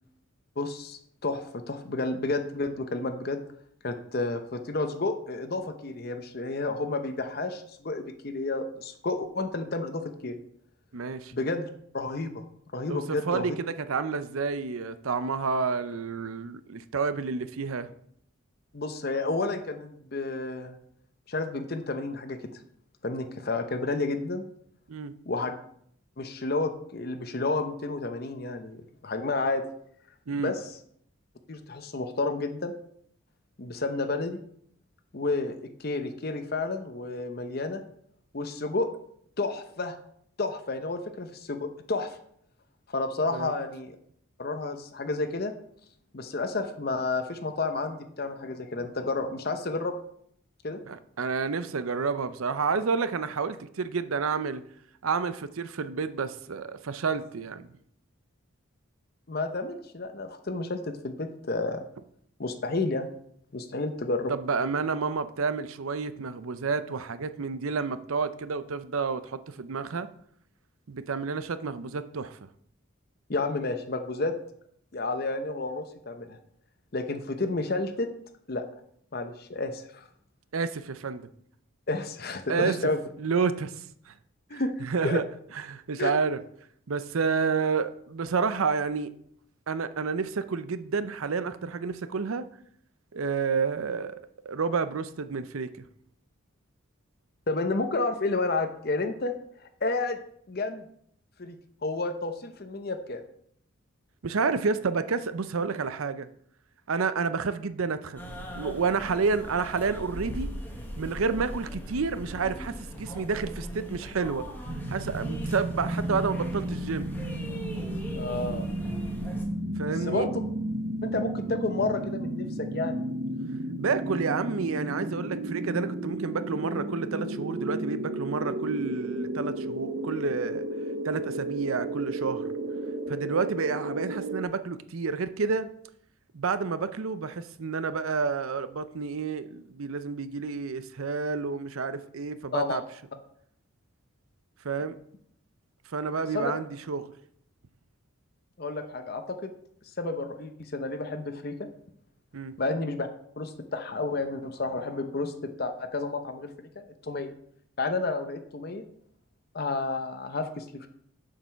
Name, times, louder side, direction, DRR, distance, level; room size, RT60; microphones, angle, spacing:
voice 1, 0.6-3.4 3.8-10.4 11.3-11.7 11.9-12.4 12.7-13.6 18.7-20.7 21.3-22.4 23.0-24.4 25.3-25.5 26.2-29.6 30.4-30.5 31.5-32.7 33.6-34.4 35.1-37.8 38.3-38.9 39.4-39.9 40.4-42.2 42.9-44.0 44.4-45.5 46.1-49.9 50.6-50.8 59.3-61.9 62.4-63.1 63.5-64.3 73.3-74.3 74.9-76.4 76.9-78.1 78.5-78.6 79.1-80.0 81.9-83.0 84.5-84.7 85.0-85.2 86.0-86.1 97.5-99.3 99.8-100.2 100.5-100.9 101.4-101.6 101.8-103.2 118.1-118.7 120.1-120.3 121.0-123.0 142.5-142.8 146.1-146.5 148.6-149.5 150.0-151.5 152.6-153.1 153.4-156.5 156.8-157.3 157.8-158.8 159.5-160.9, left 3 dB, 45° left, 7 dB, 0.7 m, -31 dB
voice 2, 10.9-11.3 12.9-17.9 24.9-25.1 30.3-30.5 43.3-43.5 50.9-54.7 55.0-57.7 64.3-70.1 70.9-72.4 80.5-81.3 82.5-82.7 83.2-83.7 84.1-84.2 84.5-85.2 85.7-86.4 86.9-89.1 89.7-92.5 93.1-95.7 104.2-106.3 106.9-108.2 108.5-110.5 111.0-114.5 114.9-117.1 119.8-120.3 123.8-130.7 131.0-132.5 133.1-135.7 136.3-142.8 144.6-145.0 145.9-147.1 152.3-152.5, right 5 dB, 80° right, 13 dB, 0.6 m, -30 dB
sound 1, 108.2-119.4, equal, 10° left, 1.2 m, -39 dB
sound 2, 114.7-134.4, right 1 dB, 60° right, 0.9 m, -33 dB
7.5 x 6.6 x 5.7 m, 0.67 s
head